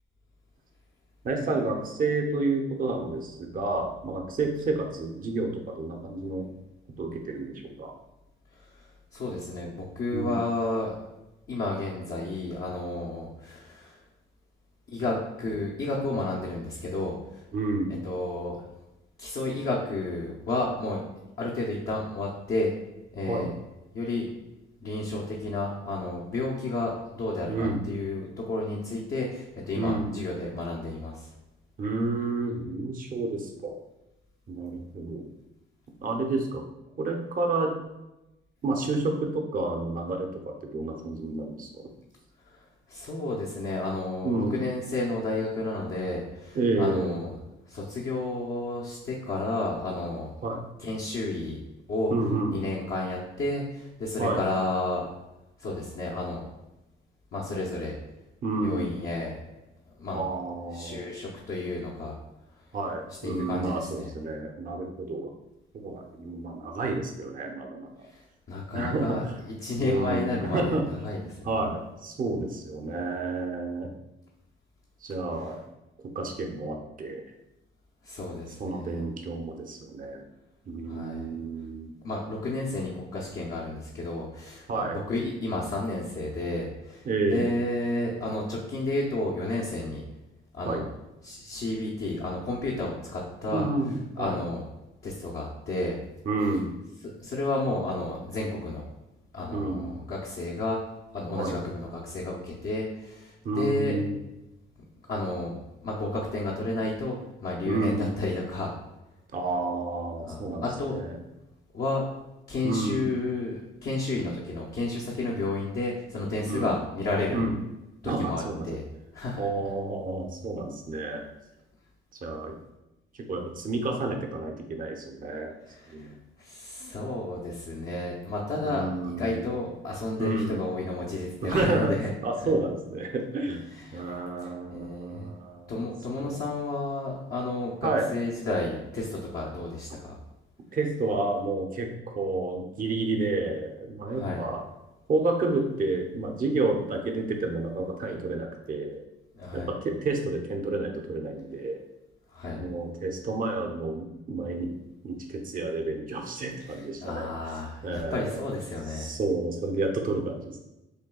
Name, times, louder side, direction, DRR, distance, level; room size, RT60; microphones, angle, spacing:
voice 1, 1.2-6.5 7.0-7.9 10.1-10.4 15.0-15.1 17.5-18.0 23.3-23.5 27.5-27.8 29.8-30.1 31.8-33.8 34.5-35.3 36.0-36.6 37.0-37.7 38.6-41.9 44.2-44.7 46.5-47.2 50.4-50.6 52.1-52.6 54.2-54.4 58.4-58.9 60.1-61.1 62.7-65.3 65.7-67.9 68.7-69.3 69.8-70.8 71.4-73.9 75.0-75.6 76.1-77.2 78.6-80.2 80.7-81.9 84.7-85.0 87.0-87.5 90.6-90.8 93.5-94.4 96.2-96.7 99.5-99.9 101.3-101.6 103.4-104.2 107.7-108.1 109.3-111.2 112.6-113.1 116.4-116.7 117.3-117.5 118.0-118.8 119.4-121.2 122.2-122.5 123.3-125.6 125.9-126.1 128.6-129.6 130.2-130.6 131.4-132.0 132.2-133.6 133.9-135.8 136.2-136.4 137.8-138.1 140.7-141.9 142.1-144.6 145.1-149.0 149.5-151.8 152.6-154.7 155.0-157.3 157.8-158.5 158.9-160.6, right 2 dB, 45° right, 3 dB, 0.7 m, -30 dB
voice 2, 9.1-11.0 11.5-14.0 14.9-17.4 18.0-18.6 19.2-21.0 21.4-22.7 23.1-23.5 23.9-24.3 24.8-31.3 42.9-47.4 47.7-50.3 50.8-51.6 51.9-52.1 52.5-55.1 55.6-56.4 57.3-57.9 58.6-59.3 60.0-60.2 60.7-62.1 63.2-64.1 68.1-68.2 68.5-71.6 78.0-79.0 80.9-81.3 82.0-90.0 90.5-90.8 91.2-93.7 94.2-94.6 95.0-96.0 97.0-98.8 99.3-100.8 101.1-104.0 105.1-108.7 110.2-111.0 111.7-112.1 112.5-117.4 118.2-118.8 119.1-119.4 125.7-126.1 126.4-132.1 133.8-134.0 134.7-135.3 135.7-140.2 144.1-144.4 149.3-149.7 152.3-152.6 157.0-159.1, left 2 dB, 55° left, -4 dB, 0.7 m, -31 dB
6.4 x 2.2 x 2.3 m, 0.95 s
cardioid pair, 90°, 20 cm